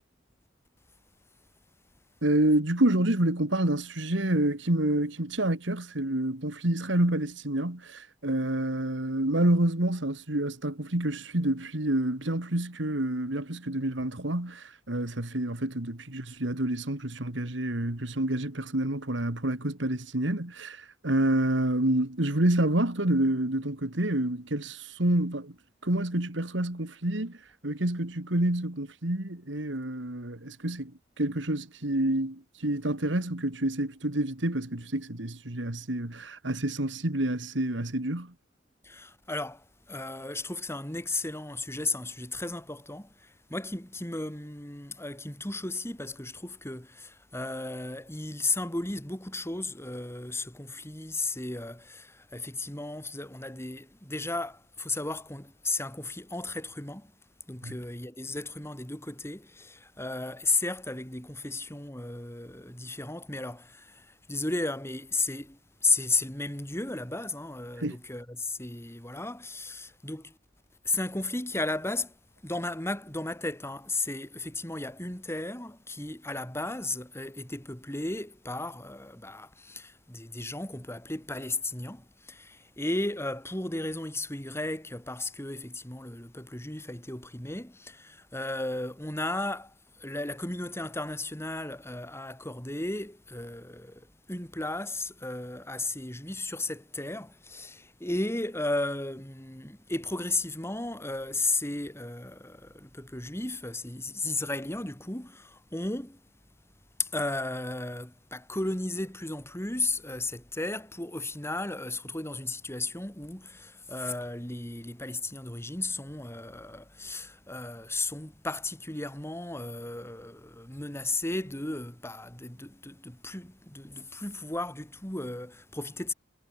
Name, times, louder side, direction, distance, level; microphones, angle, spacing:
voice 1, 2.2-25.5 25.8-27.4 27.6-38.3 57.6-57.7 67.8-68.0, right 1 dB, 70° right, 2.5 m, -28 dB
voice 2, 38.8-57.1 57.5-70.4 70.8-72.1 72.4-106.2 107.0-126.1, left 2 dB, 15° left, 4.2 m, -34 dB
head